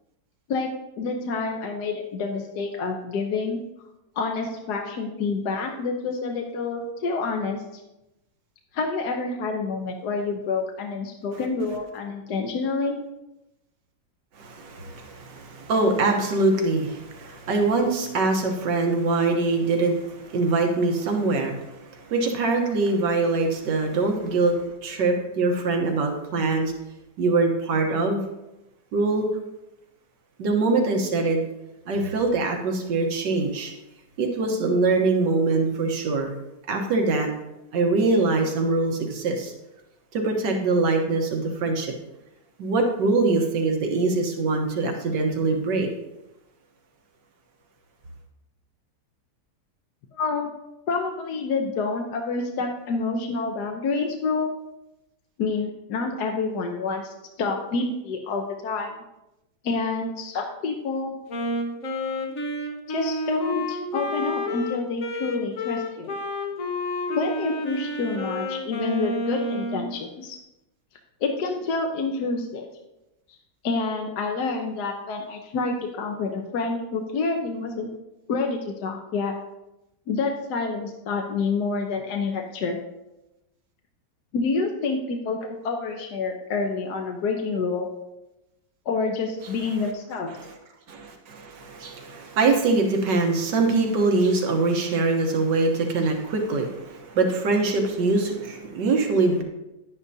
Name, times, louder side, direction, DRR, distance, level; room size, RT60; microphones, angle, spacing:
voice 1, 1.0-3.6 4.2-7.8 8.7-12.9 50.1-50.5 50.9-54.5 55.4-59.0 59.6-61.1 62.9-66.1 67.1-70.4 71.2-72.7 73.6-77.9 78.3-79.3 80.1-82.8 84.3-87.9 88.9-90.3, left 4 dB, 70° left, 2 dB, 1.4 m, -28 dB
voice 2, 14.4-26.7 27.2-28.2 28.9-29.3 30.4-31.4 31.9-33.7 34.2-36.3 36.7-37.3 37.7-39.5 40.1-41.9 42.6-45.9 90.4-90.6 90.9-99.4, right 3 dB, 80° right, 3 dB, 1.7 m, -23 dB
Wind instrument woodwind instrument, 61.3-70.0, left 1 dB, 50° left, 1.5 m, -30 dB
11.0 x 9.8 x 2.7 m, 0.95 s
omnidirectional pair, 1.9 m